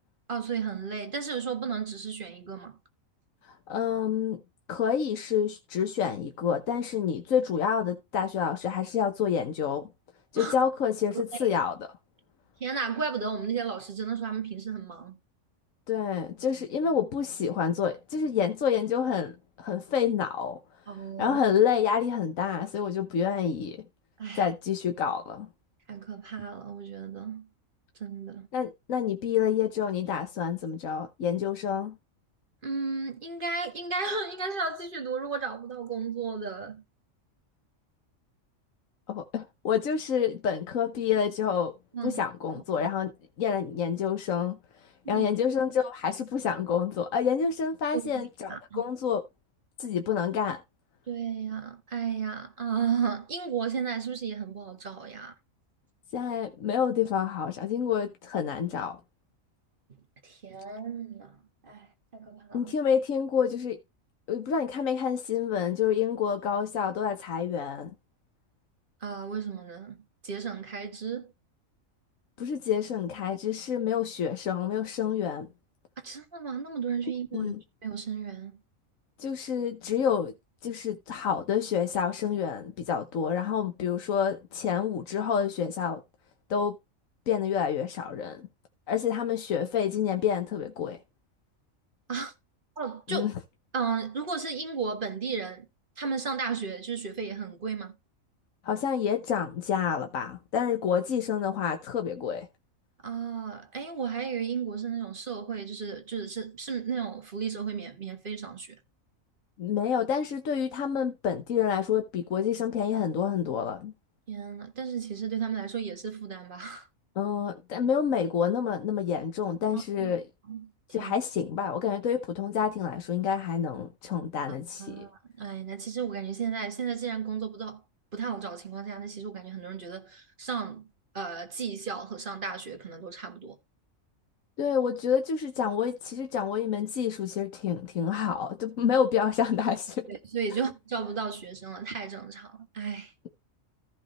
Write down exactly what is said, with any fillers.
哦，所以很累，但是说不能只是选一个吗？嗯，可以是只选一个，但是你最主要的大学老师还是要做研究，就教课其实是次要的。天呐，怪不得我们那些老师真的说他们平时很忙。对，就是因为我不喜欢做，就是研做研究很很费脑，然后哦，很累，压力很大，所以我就不愿意再唉，继续搞了。太可怕了，我觉得真的。那那你毕了业之后，你打算怎么着？研究生？嗯，应该应该应该是要继续读，如果找不到工作的。哦，我就是本科毕业了之后不嗯，想工作，然后念了研究生，然后研究生之后还是不想工作，啊，研究生发有点现找的工作自己不能干。对呀，哎呀啊，英国现在是不是也很不好找呀？现在没有地方好找，英国很难找。天呐，哎，太可怕了。你听没听过？就是我不知道你看没看新闻，就是英国高校都在裁员，啊，为什么呢？节省开支不是节省开支，是没有学生，没有生源。啊？真的吗？那么多人去英国留嗯，学没有生源？就是只有就是好的学校生源比较多，然后比如说前五之后的学校都变得越来越少人，而且他们学费今年变得特别贵。啊？哦，就嗯，嗯、如果是英国本地人，他们上大学就是学费也很贵吗？好像也涨价了吧？但是国际生的话特别贵。啊，哎，我还以为英国是那种社会，就是就是是是那种福利社会免免费上学。没有，但是对于他们本地人来说，比国际生便宜很多很多了。天呐，但是其实对他们来说也是负担吧？嗯，但没有美国那么那么严重，但是就天还行吧。我感觉对于普通家庭来说，应该还能承担得起。啊，哎，那其实我感觉现在现在既然工作不到不太好找的情况下，那其实我感觉很多人觉得上呃技校和上大学可能都差不多。对，我觉得就是掌握，其实掌握一门技术其实挺挺好，就没有必要上大学。对，所以就招不到学生了，太正常了。哎，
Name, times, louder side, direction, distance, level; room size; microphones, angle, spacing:
voice 1, 0.3-2.8 10.3-10.5 11.3-11.5 12.6-15.2 20.9-21.4 24.2-24.5 25.9-27.5 28.0-28.5 32.6-36.8 41.9-42.2 42.5-42.9 45.0-45.3 47.9-48.8 51.1-55.3 60.2-61.4 61.6-61.9 62.1-62.7 69.0-71.3 76.0-77.5 77.8-78.6 92.1-92.3 92.8-93.3 93.7-95.7 96.0-97.9 103.0-108.8 114.3-116.9 119.7-120.1 120.5-120.7 121.0-121.1 124.8-127.8 128.1-133.6 140.1-143.1, right 6 dB, 40° right, 1.7 m, -34 dB
voice 2, 3.7-4.4 4.7-9.9 10.3-11.8 15.9-19.3 19.6-20.6 21.2-23.8 24.4-25.5 28.5-32.0 39.1-41.7 42.0-43.1 43.4-44.6 45.1-49.2 49.8-50.6 56.1-59.0 62.5-63.8 64.3-67.9 72.4-75.5 77.3-77.6 79.2-80.3 80.6-86.0 86.5-86.8 87.3-88.5 88.9-91.0 93.1-93.3 98.6-102.5 109.6-113.9 117.2-120.2 120.9-125.0 134.6-140.0, left 8 dB, 75° left, 1.4 m, -28 dB
15.0 x 5.1 x 3.0 m
omnidirectional pair, 1.4 m